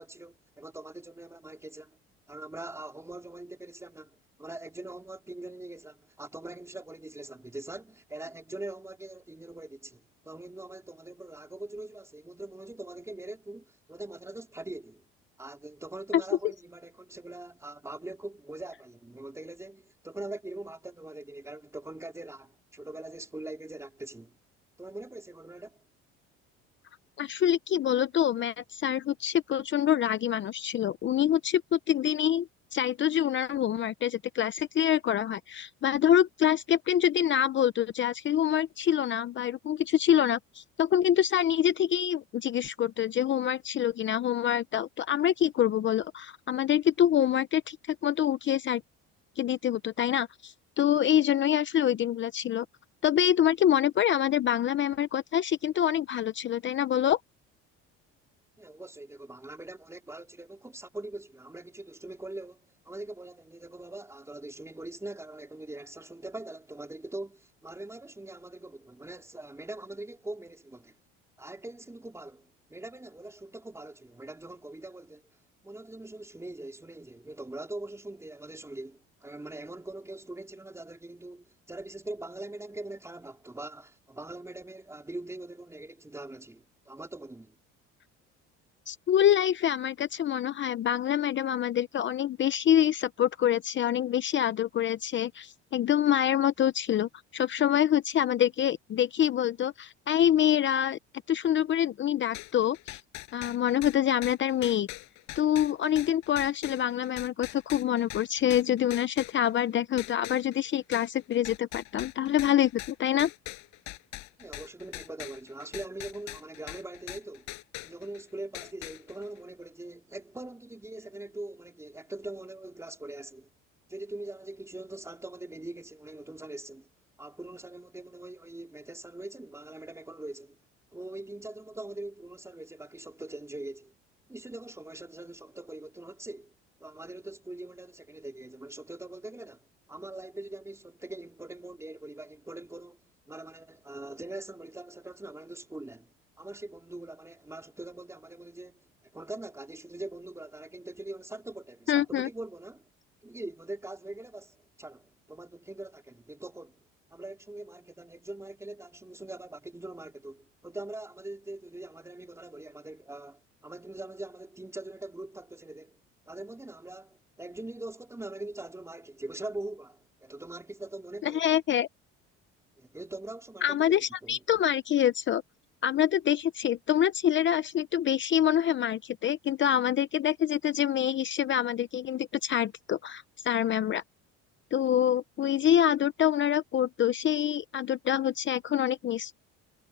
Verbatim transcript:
ছিল এবং তোমাদের জন্য আমরা মার খেয়েছিলাম, কারণ আমরা হোমওয়ার্ক জমা দিতে পেরেছিলাম না। আমরা একজনের হোমওয়ার্ক তিনজনে নিয়ে গেছিলাম, আর তোমরা কিন্তু সেটা বলে দিয়েছিলে স্যারকে যে স্যার এরা একজনের হোমওয়ার্কে তিনজন করে দিচ্ছে। তখন কিন্তু আমাদের তোমাদের উপর রাগও প্রচুর হয়েছিল, আর সেই মুহূর্তে মনে হচ্ছে তোমাদেরকে মেরে পুরো তোমাদের মাথাটা জাস্ট ফাটিয়ে দিই। আর তখন তো মারা হয়নি, বাট এখন সেগুলা ভাবলে খুব মজা পাই। বলতে গেলে যে তখন আমরা কিরকম ভাবতাম তোমাদের দিনে, কারণ তখনকার যে রাগ, ছোটবেলা যে স্কুল লাইফে যে রাগটা ছিল, তোমার মনে পড়ে সেই ঘটনাটা? আসলে কি বলতো, ম্যাথ স্যার হচ্ছে প্রচন্ড রাগী মানুষ ছিল। উনি হচ্ছে প্রত্যেকদিনই চাইতো যে উনার হোমওয়ার্কটা যাতে ক্লাসে ক্লিয়ার করা হয়, বা ধরো ক্লাস ক্যাপ্টেন যদি না বলতো যে আজকে হোমওয়ার্ক ছিল না বা এরকম কিছু ছিল না, তখন কিন্তু স্যার নিজে থেকেই জিজ্ঞেস করতো যে হোমওয়ার্ক ছিল কিনা, হোমওয়ার্ক দাও। তো আমরা কি করব বলো, আমাদেরকে তো হোমওয়ার্কটা ঠিকঠাক মতো উঠিয়ে স্যারকে দিতে হতো, তাই না? তো এই জন্যই আসলে ওই দিনগুলো ছিল। তবে তোমার কি মনে পড়ে আমাদের বাংলা ম্যামের কথা? সে কিন্তু অনেক ভালো ছিল, তাই না বলো? হ্যাঁ অবশ্যই, দেখো বাংলা ম্যাডাম অনেক ভালো ছিল এবং খুব সাপোর্টিভ ছিল। আমরা কিছু দুষ্টুমি করলেও আমাদেরকে বোঝাতেন যে দেখো বাবা, আহ, তোরা দুষ্টুমি করিস না, কারণ এখন যদি হেড স্যার শুনতে পাই তাহলে তোমাদেরকে তো মারবে মারবে সঙ্গে আমাদেরকে বলবেন। মানে ম্যাডাম আমাদেরকে খুব মেরেছেন বলতে গেলে। আরেকটা জিনিস কিন্তু খুব ভালো, ম্যাডামের না বলার সুরটা খুব ভালো ছিল। ম্যাডাম যখন কবিতা বলতেন মনে হতো যেন শুধু শুনেই যাই শুনেই যাই। কিন্তু তোমরা তো অবশ্য শুনতে আমাদের সঙ্গে, কারণ মানে এমন কোনো কেউ স্টুডেন্ট ছিল না যাদেরকে কিন্তু, যারা বিশেষ করে বাংলা ম্যাডামকে মানে খারাপ ভাবতো বা বাংলা ম্যাডামের বিরুদ্ধে ওদের কোনো নেগেটিভ চিন্তা ভাবনা ছিল। আমার তো মনে হয়। স্কুল লাইফে আমার কাছে মনে হয় বাংলা ম্যাডাম আমাদেরকে অনেক বেশি সাপোর্ট করেছে, অনেক বেশি আদর করেছে। একদম মায়ের মতো ছিল। সব সময় হচ্ছে আমাদেরকে দেখেই বলতো এই মেয়েরা, এত সুন্দর করে উনি ডাকতো। আহ মনে হতো যে আমরা তার মেয়ে। তো অনেকদিন পর আসলে বাংলা ম্যামের কথা খুব মনে পড়ছে। যদি ওনার সাথে আবার দেখা হতো, আবার যদি সেই ক্লাসে ফিরে যেতে পারতাম তাহলে ভালোই হতো, তাই না? হ্যাঁ অবশ্যই, তুমি ঠিক কথা বলেছো। আসলে আমি যখন মানে গ্রামের বাড়িতে যাই, তো যখন স্কুলের পাশ দিয়ে যাই তখন আমার মনে পড়ে যে একবার অন্তত গিয়ে সেখানে একটু মানে কি একটা দুটো মনে ক্লাস করে আসি। যদি তুমি জানো যে কিছু জন তো স্যার তো আমাদের বেরিয়ে গেছে, অনেক নতুন স্যার এসেছেন। আর পুরোনো স্যারের মধ্যে মনে হয় ওই ম্যাথের স্যার রয়েছেন, বাংলা ম্যাডাম এখন রয়েছেন। তো ওই তিন চারজন মতো আমাদের ওই পুরোনো স্যার রয়েছে, বাকি সব তো চেঞ্জ হয়ে গেছে। নিশ্চয়ই দেখো সময়ের সাথে সাথে সব তো পরিবর্তন হচ্ছে। তো আমাদেরও তো স্কুল জীবনটা তো সেখানে থেকে গেছে। মানে সত্যি কথা বলতে গেলে না, আমার লাইফে যদি আমি সব থেকে ইম্পর্টেন্ট কোনো ডেট বলি বা ইম্পর্টেন্ট কোনো মানে মানে জেনারেশন বলি, তাহলে সেটা হচ্ছে না আমার কিন্তু স্কুল লাইফ। আমার সেই বন্ধুগুলা মানে আমার সত্যি কথা বলতে আমাদের মধ্যে যে এখনকার না কাজের সূত্রে যে বন্ধুগুলা, তারা কিন্তু অ্যাকচুয়ালি মানে স্বার্থপর টাইপের। হুম স্বার্থপর হুম। ঠিক বলবো না, কি ওদের কাজ হয়ে গেলে বাস ছাড়ো, তোমার দক্ষিণ করে থাকেন। কিন্তু তখন আমরা একসঙ্গে মার খেতাম, একজন মার খেলে তার সঙ্গে সঙ্গে আবার বাকি দুজন মার খেত। হয়তো আমরা আমাদের যে যদি আমাদের আমি কথাটা বলি, আমাদের আহ আমাদের তুমি জানো যে আমাদের তিন চারজন একটা গ্রুপ থাকতো ছেলেদের। তাদের মধ্যে না আমরা একজন যদি দোষ করতাম না, আমরা কিন্তু চারজন মার খেয়েছি, এবং সেটা বহুবার। এত তো মার খেয়েছি তা তো মনে পড়ে না, হ্যাঁ হ্যাঁ, কিন্তু তোমরা অবশ্য মারটা আমাদের খেয়েছো কিন্তু। সামনেই তো মার খেয়েছো। আমরা তো দেখেছি তোমরা ছেলেরা আসলে একটু বেশি মনে হয় মার খেতে, কিন্তু আমাদেরকে দেখা যেত যে মেয়ে হিসেবে আমাদেরকে কিন্তু একটু ছাড় দিত স্যার ম্যামরা। তো ওই যে আদরটা ওনারা করতো, সেই আদরটা হচ্ছে এখন অনেক মিস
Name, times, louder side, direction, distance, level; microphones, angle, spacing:
voice 1, 0.0-2.0 2.3-15.0 15.4-24.3 24.8-25.8 58.6-71.0 71.4-75.2 75.6-87.5 114.4-117.5 117.8-123.5 123.9-126.9 127.2-130.6 130.9-133.9 134.3-136.5 136.8-139.6 139.9-148.8 149.1-152.9 153.2-156.8 157.1-166.0 166.3-171.5 172.8-174.4, right 2 dB, 10° right, 4.8 m, -42 dB
voice 2, 27.2-48.8 49.4-52.7 53.0-57.2 88.9-101.0 101.3-103.0 103.3-104.9 105.4-113.3 151.9-152.3 171.2-171.9 173.6-175.4 175.8-184.0 184.7-189.3, left 10 dB, 40° left, 0.8 m, -26 dB
sound 1, 102.3-109.7 110.0-118.2 118.5-119.4, left 19 dB, 75° left, 7.0 m, -42 dB
cardioid pair, 105°, 29 cm